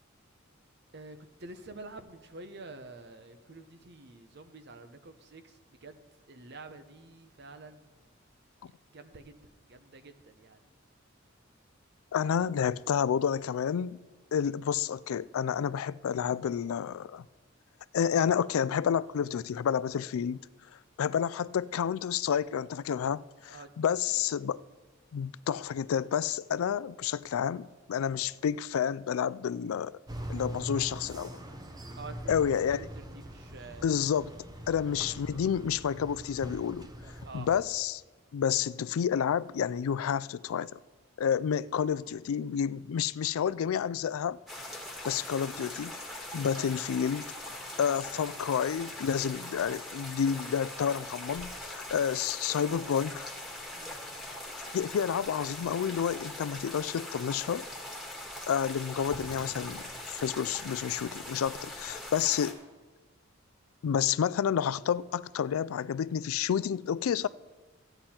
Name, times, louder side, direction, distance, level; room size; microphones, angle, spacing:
voice 1, 0.9-6.0 6.3-8.0 8.9-9.3 9.7-10.6 12.4-12.5 23.5-23.7 32.0-34.2 34.6-34.8 37.3-37.5 46.5-46.7 47.9-48.2 53.8-54.0, right 3 dB, 55° right, 0.8 m, -48 dB
voice 2, 12.1-14.0 14.3-17.3 17.9-20.4 21.0-24.6 25.1-30.0 30.3-31.4 32.3-32.9 33.8-34.4 34.7-36.9 37.3-38.0 38.3-40.8 41.2-44.4 45.0-45.9 46.3-47.2 47.8-53.3 54.7-57.7 58.5-62.6 63.8-67.3, left 8 dB, 85° left, 0.3 m, -30 dB
sound 1, 30.1-37.6, equal, 20° right, 0.7 m, -42 dB
sound 2, 44.5-62.5, left 1 dB, ahead, 1.6 m, -41 dB
14.5 x 9.1 x 4.3 m
head